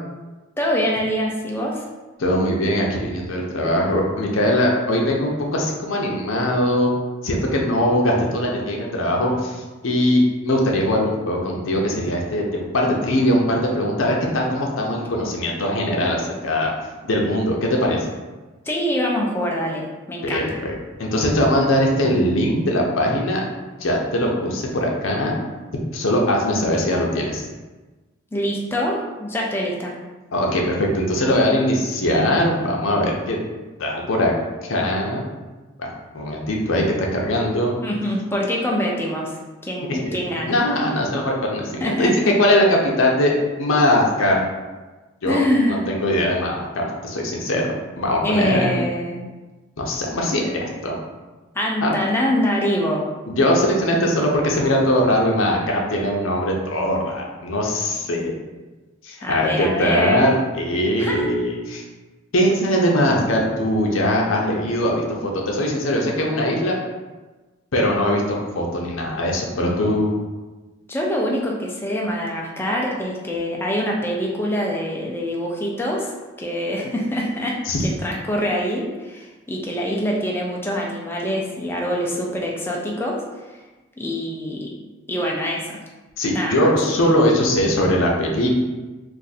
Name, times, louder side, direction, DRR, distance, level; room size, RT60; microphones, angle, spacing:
voice 1, 0.6-1.8 18.6-20.6 28.3-29.9 37.8-39.3 39.6-40.6 41.8-42.3 45.3-45.8 48.2-49.3 51.5-53.1 59.2-60.2 61.0-61.3 70.9-76.1 76.4-77.6 77.8-83.2 84.0-84.7 85.1-85.7 86.3-86.8, equal, 10° left, -2 dB, 0.4 m, -24 dB
voice 2, 2.2-6.9 7.2-16.7 17.0-18.1 20.2-20.7 21.0-23.4 23.8-25.4 25.9-27.5 30.3-33.4 33.8-34.3 34.7-35.3 35.8-37.8 39.9-40.2 40.5-42.1 42.4-43.3 43.6-44.4 45.2-45.4 45.6-48.8 49.8-51.0 51.8-52.0 53.3-58.3 59.0-61.8 62.3-66.7 67.7-70.2 77.7-77.9 86.2-88.6, left 1 dB, 70° left, -1 dB, 0.6 m, -21 dB
2.6 x 2.5 x 4.0 m, 1.2 s
head